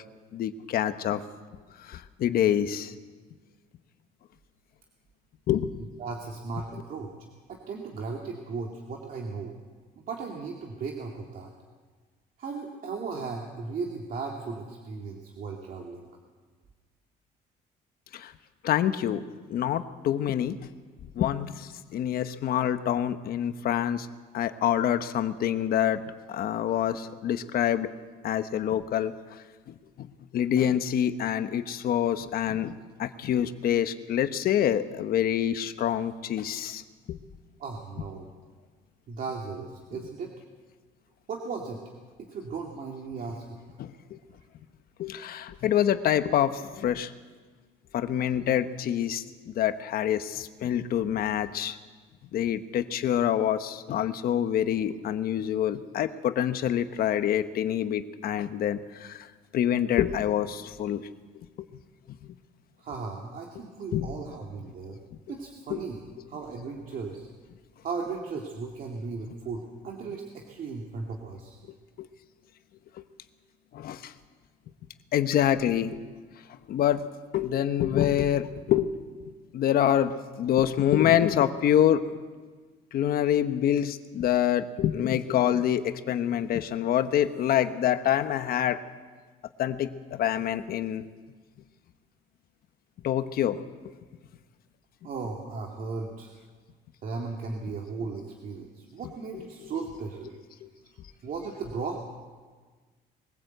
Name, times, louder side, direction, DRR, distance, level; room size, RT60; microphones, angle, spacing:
voice 1, 0.3-1.2 1.8-2.9 5.5-5.7 18.1-18.3 18.6-19.2 19.5-20.6 21.1-24.1 24.3-26.0 26.3-27.9 28.2-29.1 30.0-30.1 30.3-36.8 37.1-37.2 43.8-44.2 45.0-47.1 47.9-51.8 52.3-59.3 59.5-61.0 61.6-61.7 63.9-64.1 65.7-65.8 72.0-72.1 73.7-74.1 75.1-76.0 76.7-77.1 77.3-82.0 82.9-88.8 89.6-89.9 90.2-91.0 93.0-93.6 100.6-100.7, left 10 dB, 60° left, 10 dB, 1.1 m, -26 dB
voice 2, 6.0-7.1 7.5-9.5 10.0-11.5 12.4-16.1 37.6-38.3 39.1-40.3 41.3-41.8 42.2-43.8 62.8-65.0 65.3-67.3 67.8-71.6 95.0-96.3 97.0-100.4 101.2-102.0, right 4 dB, 55° right, 0 dB, 2.3 m, -36 dB
22.0 x 16.0 x 8.0 m, 1.4 s
cardioid pair, 110°, 17 cm